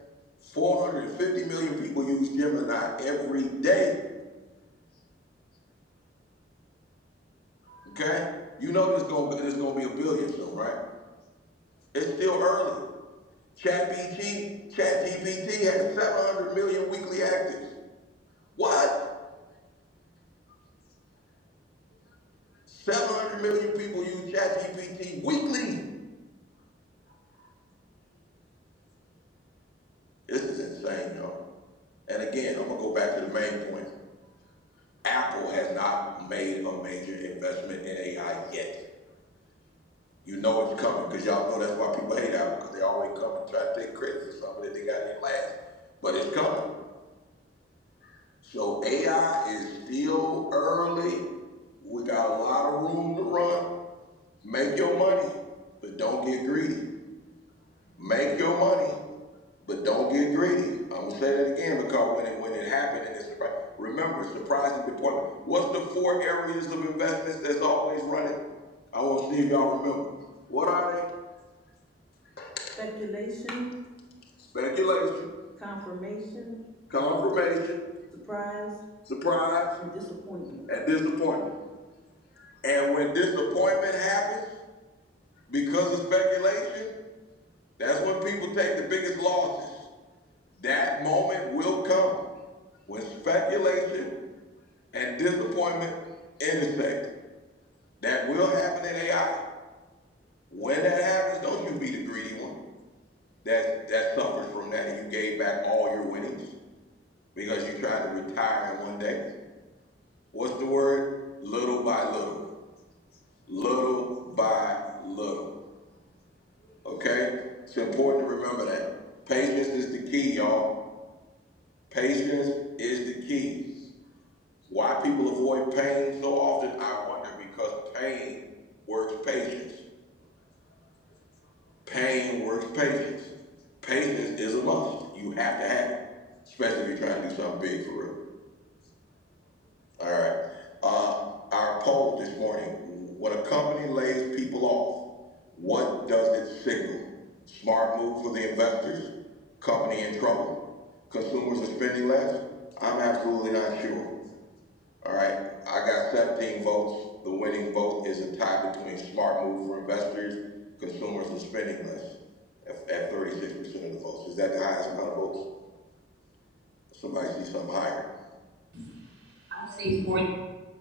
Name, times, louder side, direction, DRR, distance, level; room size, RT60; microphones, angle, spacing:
voice 1, 0.5-4.0 7.7-8.3 8.6-10.8 11.9-12.8 13.6-14.4 14.7-17.6 18.6-19.0 22.7-25.8 30.3-31.3 32.1-33.8 35.0-38.7 40.3-45.5 46.0-46.7 48.4-51.2 51.8-53.6 54.4-55.3 55.8-56.8 58.0-59.0 59.6-63.5 63.8-68.3 68.9-70.0 70.5-71.1 72.4-72.8 74.5-75.3 76.9-77.8 79.1-79.8 80.7-81.5 82.4-84.4 85.5-86.9 87.8-89.8 90.6-92.2 92.9-94.1 94.9-95.9 96.4-97.0 98.0-99.4 100.5-102.5 103.4-106.4 107.4-109.2 110.3-111.1 111.4-112.4 113.5-115.5 116.6-117.3 117.7-118.8 119.3-120.7 121.9-123.5 124.7-128.4 128.9-129.8 131.9-133.3 133.8-135.9 136.5-138.1 140.0-141.2 141.5-144.9 145.6-147.0 147.5-149.1 149.6-150.5 151.1-152.4 152.8-154.0 155.0-155.4 155.6-160.3 160.8-162.1 162.6-165.4 166.9-168.0, left 1 dB, 60° left, 0 dB, 1.6 m, -27 dB
voice 2, 72.8-73.7 75.6-76.6 78.1-78.8 79.8-80.7, equal, 5° left, -5 dB, 2.3 m, -36 dB
voice 3, 168.7-170.2, right 1 dB, 90° right, -1 dB, 3.4 m, -31 dB
8.5 x 6.2 x 6.0 m, 1.2 s
head